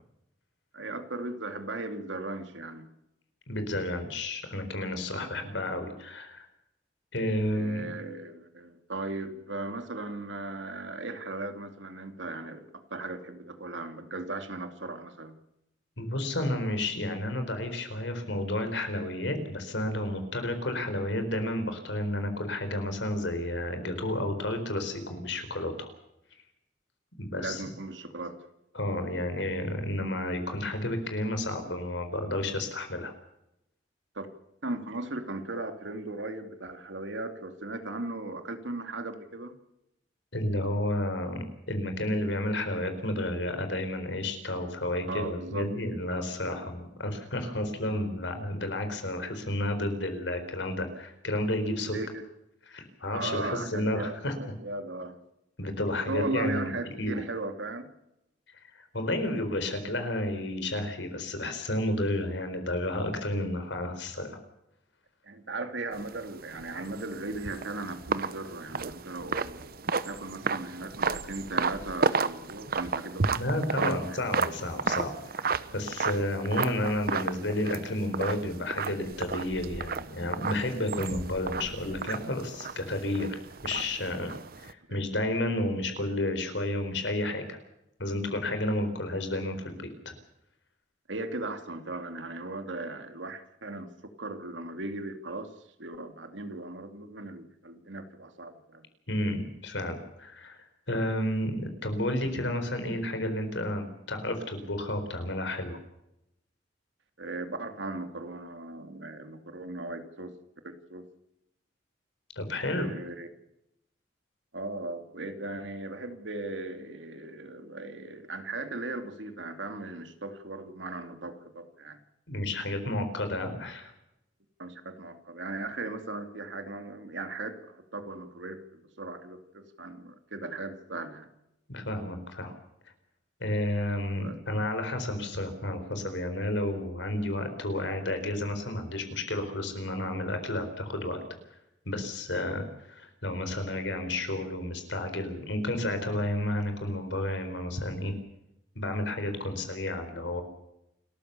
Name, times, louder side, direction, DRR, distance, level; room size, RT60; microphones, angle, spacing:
voice 1, 0.7-2.9 5.1-5.3 7.5-15.4 27.3-28.4 34.1-34.3 34.6-39.5 45.1-45.7 51.8-52.2 53.1-54.1 54.4-55.2 56.1-57.9 65.2-73.3 73.8-74.2 76.6-76.8 84.9-85.0 91.1-93.9 94.2-95.5 95.8-98.9 107.2-110.3 110.6-111.1 112.7-113.3 114.5-122.0 124.6-131.3 134.2-134.4, right 2 dB, 90° right, 7 dB, 2.7 m, -37 dB
voice 2, 3.5-6.5 7.1-7.8 16.0-25.9 27.2-27.6 28.7-33.1 40.3-51.9 52.7-54.3 55.6-57.2 58.7-64.4 73.4-75.5 75.7-87.6 88.0-90.1 99.1-105.8 112.4-112.9 122.3-123.9 131.7-132.5 133.4-141.2 141.9-148.1 148.7-150.4, left 1 dB, 75° left, 7 dB, 4.4 m, -31 dB
sound 1, 65.9-84.7, right 4 dB, 55° right, 0.9 m, -33 dB
29.0 x 14.0 x 6.9 m, 0.85 s
head